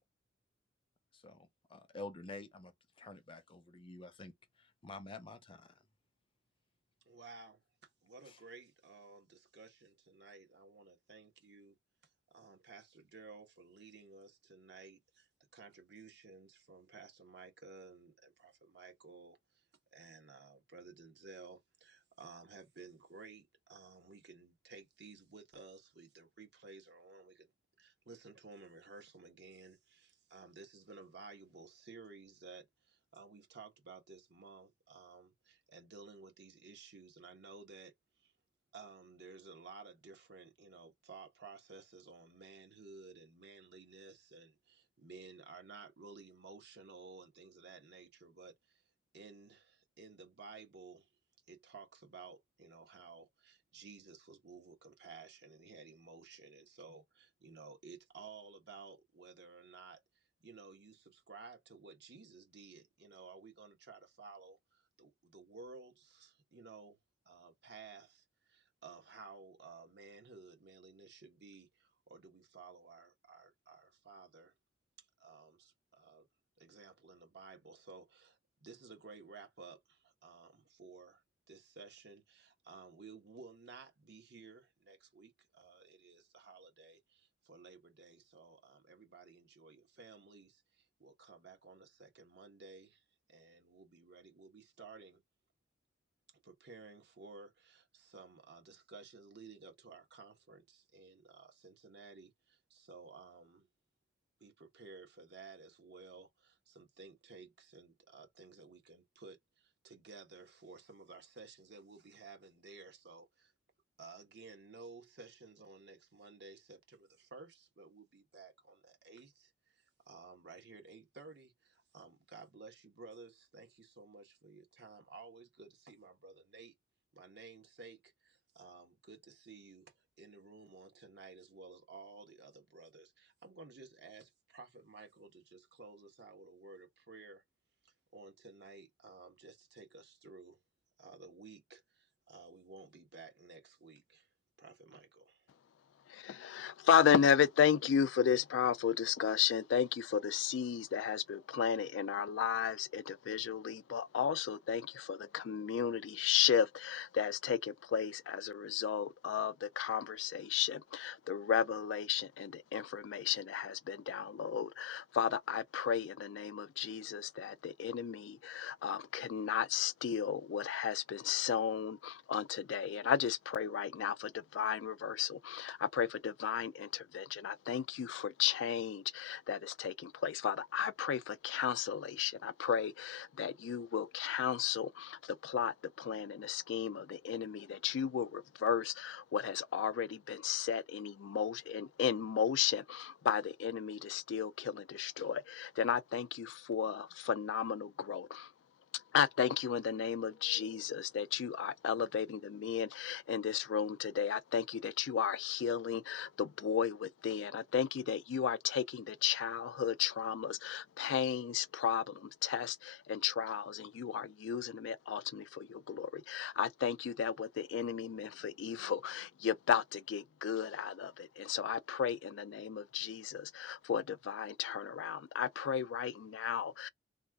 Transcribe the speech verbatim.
So, uh, Elder Nate, I'm going to turn it back over to you. I think I'm at my time. Wow. What a great uh, discussion tonight. I want to thank you, um, Pastor Darrell, for leading us tonight. The contributions from Pastor Micah and, and Prophet Michael and uh, Brother Denzel um, have been great. Um, we can take these with us. We the replays are on. We can listen to them and rehearse them again. Um, this has been a valuable series that uh, we've talked about this month um, and dealing with these issues. And I know that um, there's a lot of different, you know, thought processes on manhood and manliness, and men are not really emotional and things of that nature. But in in the Bible, it talks about, you know, how Jesus was moved with compassion and he had emotion. And so, you know, it's all about whether or not, you know, you subscribe to what Jesus did. You know, are we going to try to follow the, the world's, you know, uh, path of how uh, manhood, manliness should be, or do we follow our, our, our Father um, uh, example in the Bible? So this is a great wrap up um, for this session. Um, we will not be here next week. Uh, it is the holiday for Labor Day. So um, everybody enjoy your families. We'll come back on the second Monday and we'll be ready. We'll be starting preparing for some uh, discussions leading up to our conference in uh, Cincinnati. So um, be prepared for that as well. Some think tanks and uh, things that we can put together for some of our sessions that we'll be having there. So uh, again, no sessions on next Monday, September the first, but we'll be back on the eighth, um, right here at eight thirty. Um, God bless you, brothers. Thank you so much for your time. Always good to see my brother Nate, my namesake. Um, good to see you in the room on tonight, as well as all the other brothers. I'm going to just ask Prophet Michael to just close us out with a word of prayer on tonight, um, just to take us through uh, the week. Uh, we won't be back next week. Prophet Michael. Father in heaven, thank you for this powerful discussion. Thank you for the seeds that has been planted in our lives individually, but also thank you for the community shift that has taken place as a result of the conversation, the revelation, and the information that has been downloaded. Father, I pray in the name of Jesus that the enemy um, cannot steal what has been sown on today. And I just pray right now for divine reversal. I pray for divine intervention. I thank you for change that is taking place. Father, I pray for cancellation. I pray that you will counsel the plot, the plan, and the scheme of the enemy, that you will reverse what has already been set in emotion, in motion by the enemy to steal, kill, and destroy. Then I thank you for phenomenal growth. I thank you in the name of Jesus that you are elevating the men in this room today. I thank you that you are healing the boy within. I thank you that you are taking the childhood traumas, pains, problems, tests, and trials, and you are using them ultimately for your glory. I thank you that what the enemy meant for evil, you're about to get good out of it. And so I pray in the name of Jesus for a divine turnaround. I pray right now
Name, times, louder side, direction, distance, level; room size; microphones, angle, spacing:
voice 1, 1.1-2.7 3.0-4.3 4.6-5.7 8.3-8.4, left 2 dB, 30° left, 0.6 m, -49 dB
voice 2, 7.0-11.8 12.3-15.3 15.5-19.6 19.9-27.5 27.8-38.3 38.7-48.8 49.1-51.1 51.5-67.0 67.2-74.5 75.0-76.3 76.6-95.2 96.4-103.7 104.4-113.5 114.0-126.7 127.1-137.4 137.8-140.6 141.0-144.3 144.6-145.5, right 4 dB, 65° right, 1.1 m, -55 dB
voice 3, 146.1-198.5 198.9-226.9, left 8 dB, 85° left, 0.3 m, -33 dB
3.1 x 2.3 x 3.4 m
head